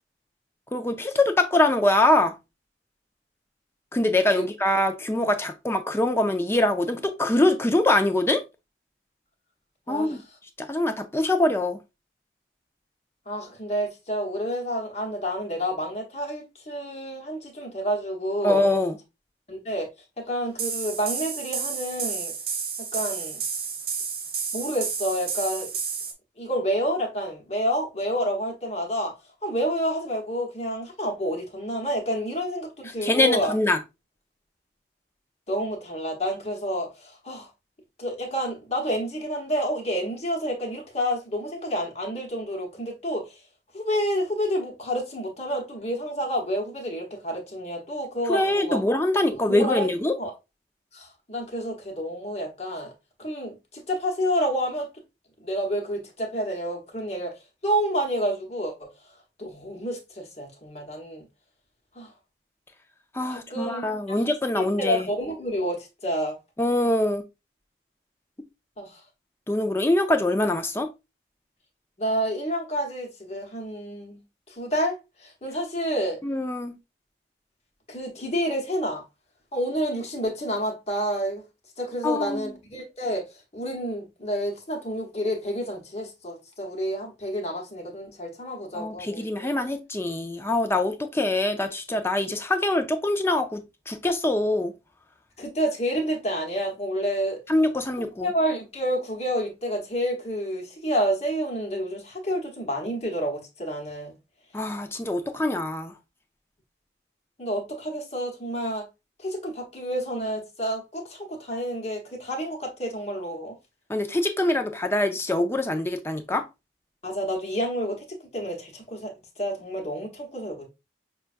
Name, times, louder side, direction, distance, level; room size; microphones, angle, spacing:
voice 1, 0.7-2.3 3.9-8.4 9.9-10.2 10.6-11.8 18.4-18.9 33.0-33.8 48.3-50.1 63.1-65.1 66.6-67.2 69.5-70.9 76.2-76.8 82.0-82.5 88.7-93.6 93.9-94.7 97.5-98.3 104.5-105.9 113.9-116.4, left 1 dB, 15° left, 0.4 m, -24 dB
voice 2, 9.9-10.2 13.3-18.7 19.5-19.9 20.2-22.3 22.9-23.4 24.5-25.7 26.4-29.2 29.4-33.5 35.5-37.5 38.0-43.4 43.7-48.8 49.3-49.9 50.1-50.3 50.9-52.9 53.2-54.9 55.4-57.3 57.6-58.9 59.4-61.2 61.9-62.1 63.3-64.2 64.6-66.4 68.8-69.0 72.0-74.2 74.5-76.2 77.9-79.0 79.5-81.4 81.8-83.2 83.5-89.5 95.4-97.4 98.2-104.1 107.4-108.9 109.2-113.6 117.0-118.0 118.3-119.1 119.4-120.7, equal, 35° left, 1.1 m, -29 dB
sound 1, 20.6-26.1, right 6 dB, 55° right, 0.9 m, -31 dB
5.9 x 2.3 x 2.4 m
head